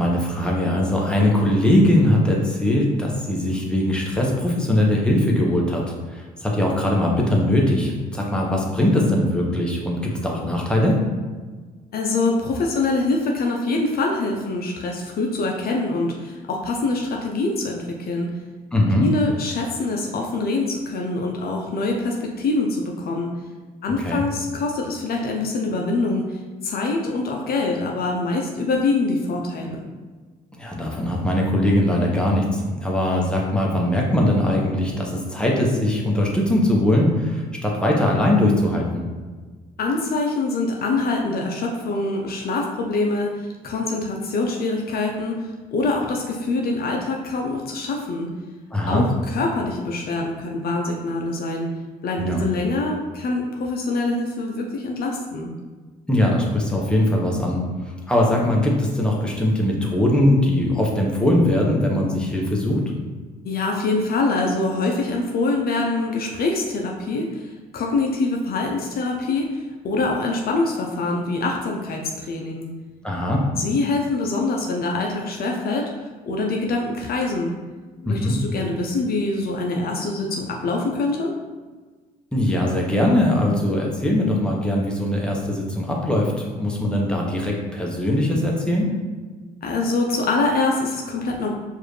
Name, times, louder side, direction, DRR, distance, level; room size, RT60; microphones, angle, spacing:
voice 1, 0.0-5.8 6.1-11.0 18.7-19.1 24.0-24.2 30.6-39.0 48.7-49.0 52.2-52.4 56.1-57.6 58.1-62.8 73.0-73.4 78.1-78.4 82.3-88.9, left 1 dB, 5° left, -2 dB, 1.0 m, -21 dB
voice 2, 11.9-18.3 19.0-23.3 23.8-29.8 39.8-48.3 48.9-51.7 52.0-55.5 63.4-72.7 73.6-75.9 76.3-77.5 78.0-81.3 89.6-91.5, left 3 dB, 55° left, 0 dB, 0.6 m, -24 dB
4.6 x 2.6 x 3.2 m, 1.4 s
supercardioid pair, 65°, 19 cm